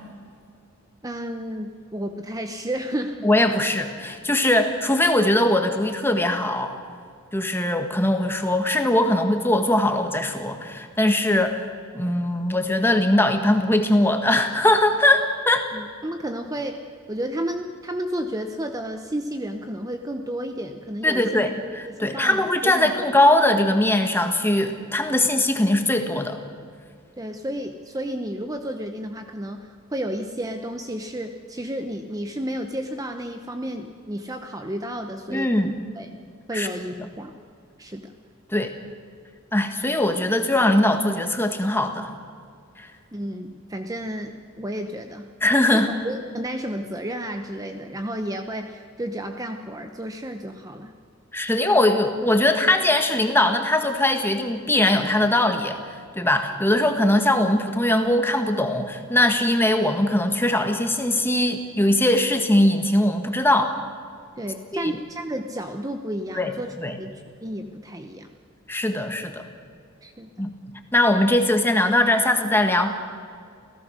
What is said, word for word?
嗯，我不太是。我也不是，就是除非我觉得我的主意特别好，就是可能我会说，甚至我可能会做做好了我再说。但是，嗯，我觉得领导一般不会听我的。嗯，他们可能会，我觉得他们他们做决策的信息源可能会更多一点，可能对对有一些对对，一些话他们会站在语权。更高的这个面上去，他们的信息肯定是最多的。对，所以所以你如果做决定的话，可能会有一些东西是，其实你你是没有接触到那一方面，你需要考虑到的，所以嗯，会会有影响。是的。对，哎，所以我觉得就让领导做决策挺好的。嗯，反正我也觉得，他们不用承担什么责任啊之类的，然后也会就只要干活儿做事儿就好了。是的，因为我我觉得他既然是领导，那他做出来决定必然有他的道理，对吧？有的时候可能像我们普通员工看不懂，那是因为我们可能缺少了一些信息，有一些事情隐情我们不知道。对，站站的角度不一样，做出来的对对，决定也不太一样。是的，是的。是的。那我们这次就先聊到这儿，下次再聊。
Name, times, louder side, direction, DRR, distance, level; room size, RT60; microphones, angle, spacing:
voice 1, 1.0-3.3 15.7-23.1 27.2-36.2 36.5-37.4 37.8-38.1 43.1-45.3 45.7-50.9 64.4-68.3 70.0-70.5, right 1 dB, 15° right, 6 dB, 0.8 m, -32 dB
voice 2, 3.2-6.8 7.3-11.6 11.9-15.7 21.0-26.4 35.3-35.8 36.5-36.7 38.5-38.7 39.5-42.1 42.8-42.9 45.4-45.9 51.3-55.8 56.1-63.7 64.7-64.9 66.3-67.0 68.7-69.5 70.4-70.5 70.9-73.0, left 1 dB, 10° left, 6 dB, 1.6 m, -21 dB
28.0 x 16.5 x 6.5 m, 2.3 s
head